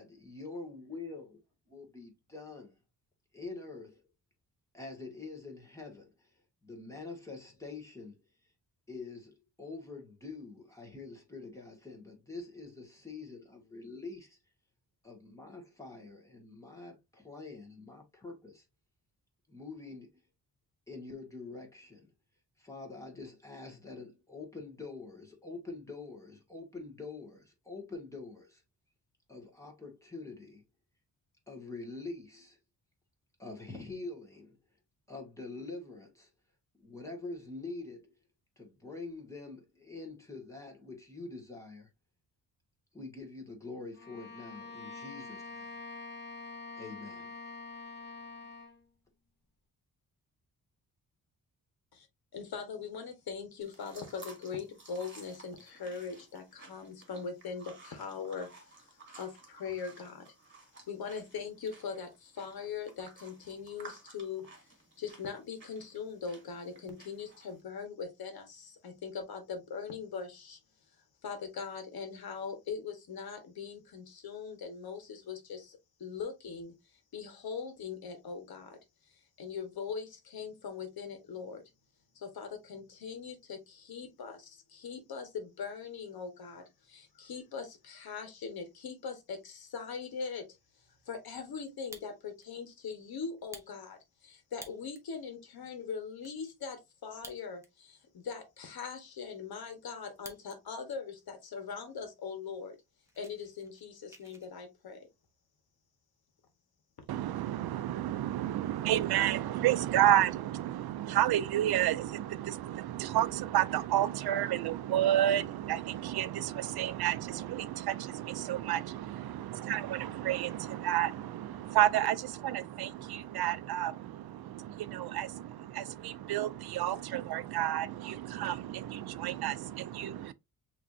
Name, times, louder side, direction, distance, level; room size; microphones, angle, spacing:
voice 1, 0.0-1.4 1.7-2.7 3.3-4.0 4.7-6.3 6.6-8.2 8.9-14.4 15.0-18.7 19.5-20.2 20.9-22.1 22.6-28.6 29.3-30.6 31.5-32.6 33.4-34.6 35.1-36.3 36.8-38.1 38.6-41.9 42.9-45.8 46.8-47.3, left 3 dB, 10° left, 1.9 m, -45 dB
Bowed string instrument, 43.9-48.8, left 3 dB, 30° left, 1.7 m, -45 dB
voice 2, 52.3-58.9 59.2-60.3 60.9-64.4 65.0-70.6 71.2-76.7 77.1-78.8 79.1-81.6 82.1-90.5 90.8-102.8 103.2-105.0, left 6 dB, 75° left, 1.6 m, -41 dB
sound 1, 53.6-67.6, right 3 dB, 30° right, 2.2 m, -55 dB
Fire, 91.7-92.5 92.9-93.0 93.4-95.1 95.6-95.7 95.9-96.3 97.1-97.9 98.2-98.3 98.8-100.6 100.9-101.3 101.9-102.0 102.3-102.5 102.7-104.5, right 1 dB, 10° right, 1.1 m, -53 dB
voice 3, 107.1-130.3, right 12 dB, 80° right, 0.5 m, -31 dB
5.9 x 3.2 x 2.7 m
wide cardioid pair, 135°, 37 cm